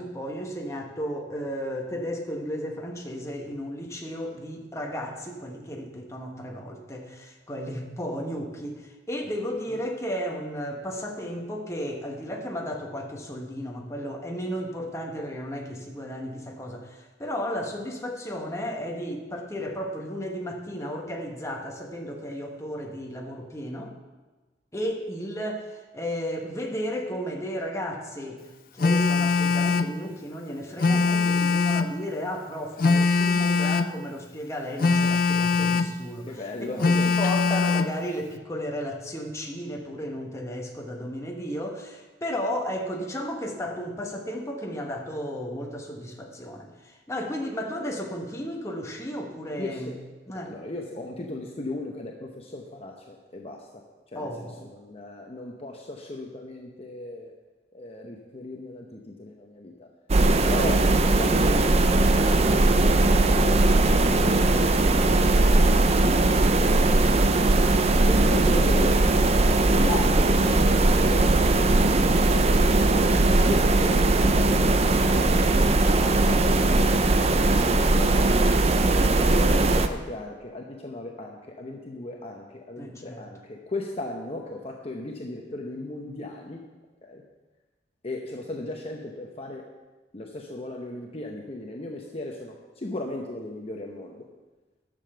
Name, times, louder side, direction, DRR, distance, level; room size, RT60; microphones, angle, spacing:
voice 1, 0.0-23.9 24.7-28.4 28.7-50.0 50.3-50.6 54.1-54.6 82.8-83.2, equal, 15° left, 1 dB, 1.3 m, -34 dB
Telephone, 28.8-29.9 30.8-32.0 32.8-34.0 34.8-35.9 36.8-37.9, left 4 dB, 55° left, 0.5 m, -22 dB
voice 2, 36.3-37.1 49.6-50.0 50.3-53.8 54.1-57.3 57.7-59.9 60.4-67.0 68.1-69.0 69.8-71.3 71.6-76.2 76.5-77.0 77.4-78.7 79.1-86.6 87.0-87.2 88.0-89.6 90.1-94.2, left 2 dB, 35° left, 1 dB, 0.9 m, -36 dB
sound 1, 60.1-79.9, right 2 dB, 35° right, 0.6 m, -20 dB
11.0 x 6.9 x 6.7 m, 1.3 s
head